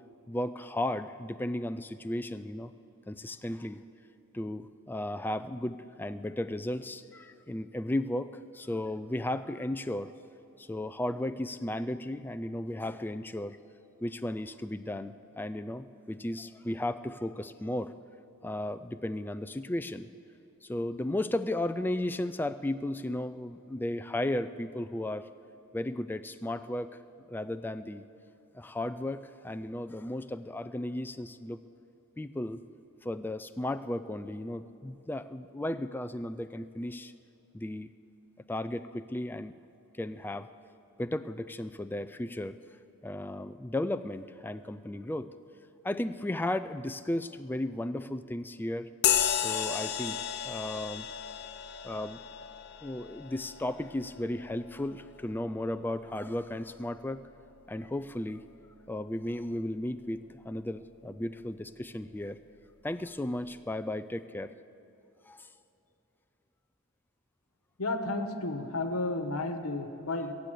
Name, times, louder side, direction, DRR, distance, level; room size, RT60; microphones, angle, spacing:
voice 1, 0.3-2.7 3.1-3.8 4.3-10.1 10.6-13.6 14.0-17.9 18.4-20.1 20.6-25.3 25.7-26.9 27.3-28.0 28.5-31.6 32.2-32.6 33.0-37.1 37.5-37.9 38.5-39.5 40.0-40.5 41.0-42.6 43.0-45.3 45.8-48.9 49.3-51.1 51.8-52.2 52.8-57.2 57.7-58.4 58.9-62.4 62.8-64.5 65.3-65.5, left 1 dB, 10° left, 10 dB, 0.3 m, -35 dB
sound 1, 49.0-56.9, left 9 dB, 50° left, 0.9 m, -34 dB
voice 2, 67.8-70.4, left 2 dB, 80° left, 7 dB, 1.2 m, -32 dB
21.5 x 8.4 x 7.7 m, 2.9 s
head